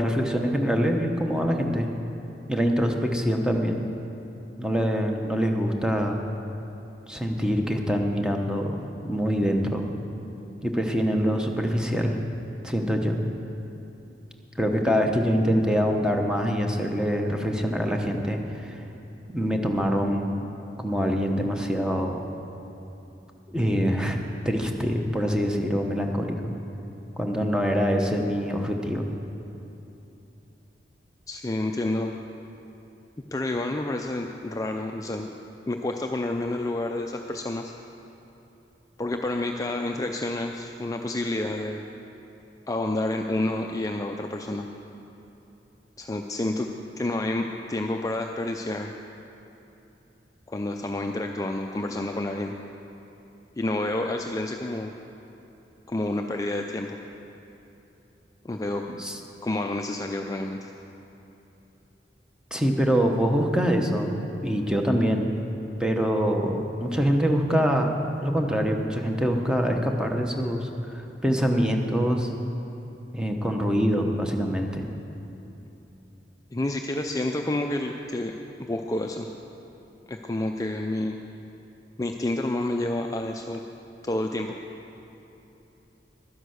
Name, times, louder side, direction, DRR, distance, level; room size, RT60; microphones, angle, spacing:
voice 1, 0.0-1.9 2.5-3.9 4.6-6.2 7.1-9.9 10.6-12.2 12.6-13.2 14.6-18.8 19.3-20.3 20.8-22.2 23.5-24.2 24.4-26.4 27.2-29.1 59.0-59.2 62.5-64.1 64.4-65.3 65.8-67.9 68.2-72.3 73.1-74.9, equal, 5° right, 2 dB, 0.9 m, -24 dB
voice 2, 31.3-32.1 33.3-35.3 35.7-37.7 39.0-41.8 42.7-44.7 46.0-46.7 47.0-48.9 50.5-52.5 53.6-54.9 55.9-57.0 58.4-58.8 59.4-60.7 76.5-79.3 80.1-81.2 82.0-83.6 84.0-84.6, left 1 dB, 20° left, 3 dB, 0.4 m, -29 dB
12.0 x 9.9 x 6.4 m, 3.0 s
head